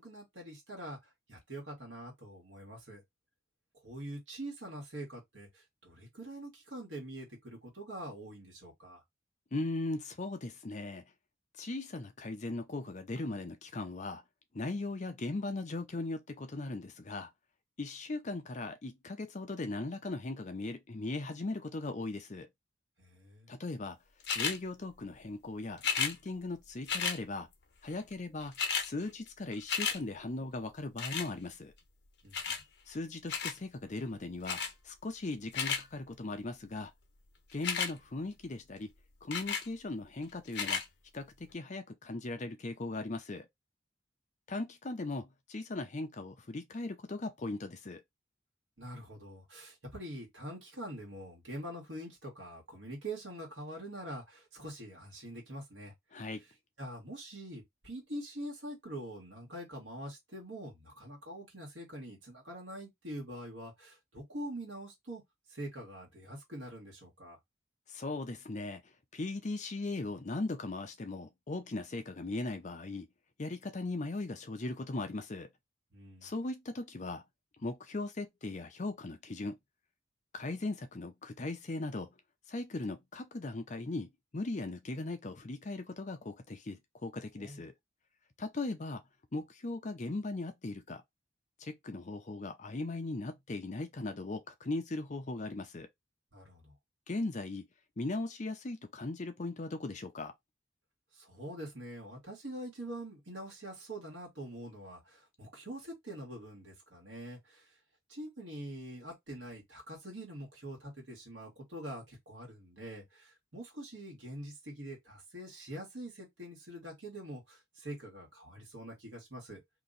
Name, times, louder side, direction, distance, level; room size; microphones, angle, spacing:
voice 1, 0.0-3.0 3.8-9.0 23.0-23.5 32.2-32.6 48.8-55.9 56.8-65.2 65.5-67.4 75.9-76.3 87.4-87.6 96.3-96.7 101.1-107.7 108.1-119.6, right 1 dB, 65° right, 1.6 m, -45 dB
voice 2, 9.5-11.0 11.6-14.2 14.5-17.3 17.8-22.5 23.5-24.0 24.4-27.5 27.8-31.7 32.9-36.9 37.5-38.9 39.2-40.8 41.1-43.5 44.5-48.0 56.1-56.4 67.9-73.1 73.4-75.5 76.2-77.2 77.6-79.5 80.3-82.1 82.5-87.7 88.4-89.0 89.3-91.0 91.6-95.9 97.1-97.7 98.0-100.3, left 2 dB, 40° left, 0.6 m, -38 dB
sound 1, 24.2-24.6 25.8-26.1 26.9-27.2 28.1-28.2 28.4-28.9 29.3-30.0 31.0-31.3 32.3-32.6 33.3-33.6 34.5-34.7 35.3-35.8 37.5-37.9 39.3-39.7 40.5-40.8 41.5-41.6, left 6 dB, 60° left, 1.0 m, -33 dB
3.0 x 2.6 x 3.9 m
head